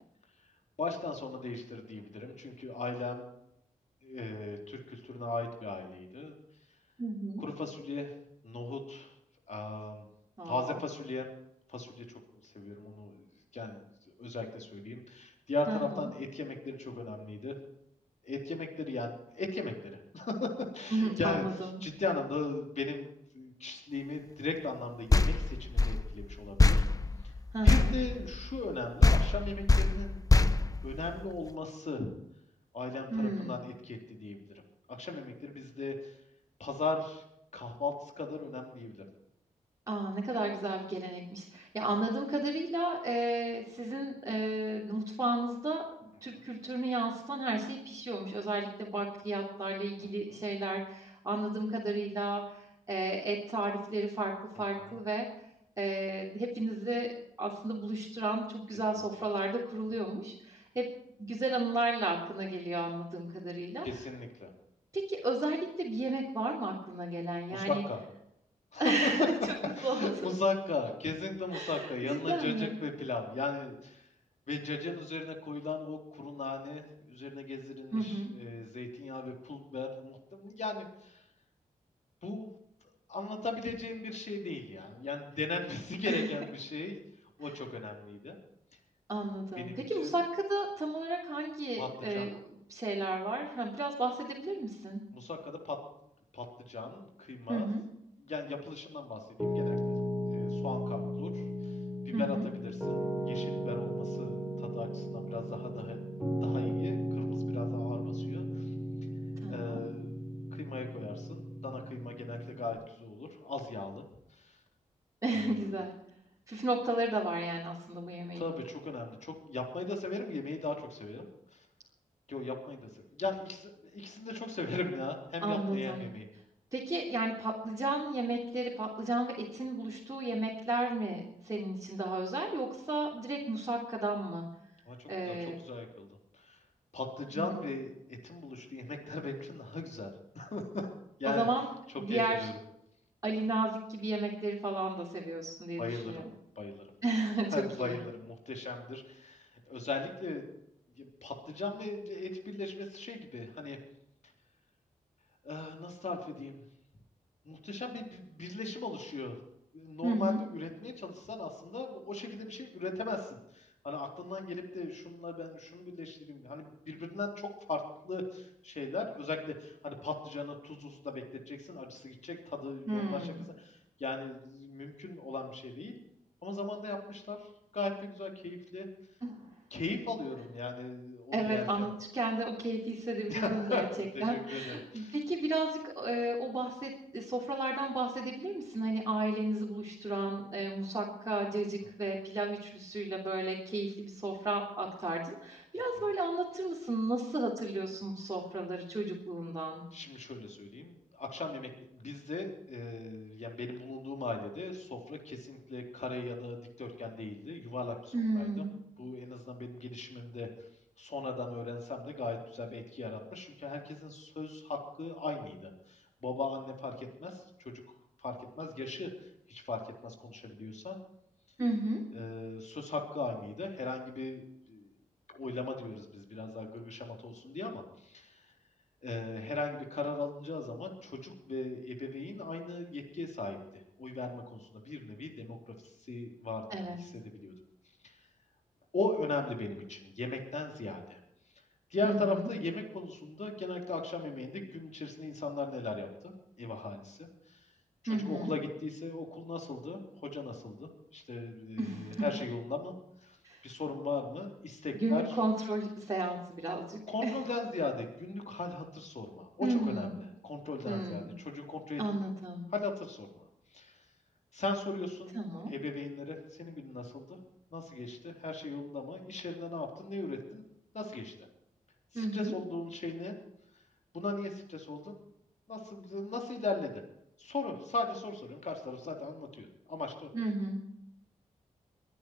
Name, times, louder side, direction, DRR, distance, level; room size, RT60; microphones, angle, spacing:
voice 1, 0.8-3.3 4.0-6.4 7.4-8.1 8.4-9.1 9.5-10.1 10.5-11.3 11.7-13.3 13.5-13.8 14.2-17.6 18.2-21.4 21.8-23.1 23.3-26.8 27.2-27.3 27.6-30.2 30.8-32.1 32.7-34.5 34.9-36.2 36.6-37.2 37.5-39.0 41.9-42.0 46.3-46.4 50.3-50.4 54.8-54.9 63.8-64.5 67.5-68.0 68.7-74.0 74.5-81.2 82.2-82.5 83.1-87.0 87.4-88.4 89.6-90.1 91.8-92.3 95.1-95.8 96.3-97.7 98.2-100.0 100.2-101.8 102.1-103.0 103.3-106.0 106.4-108.7 109.5-110.1 110.5-114.0 114.3-114.5 115.2-115.9 118.3-121.3 121.5-121.7 122.3-126.3 134.9-136.1 136.3-136.6 136.9-140.9 141.2-141.5 142.1-142.5 145.8-146.2 146.6-146.8 147.5-150.4 151.0-153.8 155.4-156.6 157.4-159.4 159.7-175.9 176.4-177.5 177.7-178.9 179.7-181.9 183.3-185.2 196.0-196.1 199.9-208.6 209.0-210.5 211.0-217.7 218.2-221.0 222.1-224.4 224.7-224.9 225.3-228.4 229.0-237.5 238.9-241.2 241.9-247.6 248.0-252.9 253.2-253.4 253.6-255.2 257.1-262.0 262.7-263.5 263.7-264.0 264.5-265.3 265.6-267.4 267.7-270.7 270.9-271.3 272.1-273.3 274.1-275.2 275.7-277.0 277.4-280.3, left 3 dB, 55° left, 3 dB, 3.8 m, -38 dB
voice 2, 7.0-7.4 10.4-10.7 15.7-16.1 20.9-21.8 27.5-27.9 33.1-33.6 39.9-45.8 46.2-54.3 54.6-55.3 55.8-57.1 57.4-60.9 61.2-63.9 64.9-67.8 68.8-69.3 69.8-70.1 71.5-72.7 77.9-78.3 86.1-86.3 89.1-92.3 92.7-95.0 97.5-97.8 102.1-102.5 109.4-109.8 115.2-115.9 116.5-118.5 125.4-126.0 126.7-134.4 135.1-135.5 137.3-137.6 141.2-141.7 142.0-142.5 143.2-146.3 147.0-147.9 160.0-160.4 172.9-173.4 179.2-179.5 181.3-183.9 184.2-199.8 208.1-208.7 221.6-222.0 236.7-237.0 242.0-242.5 248.1-248.5 251.8-252.3 253.4-253.6 254.9-257.4 259.6-260.2 260.9-261.4 262.0-262.7 265.3-265.7 272.1-272.5 280.3-280.8, right 2 dB, 25° right, -3 dB, 3.3 m, -33 dB
sound 1, 25.1-28.7 29.0-31.5, left 3 dB, 25° left, 0.7 m, -25 dB
Piano, 99.4-112.7, equal, ahead, 4.7 m, -36 dB
23.0 x 9.8 x 4.7 m, 0.76 s
cardioid pair, 65°, 14 cm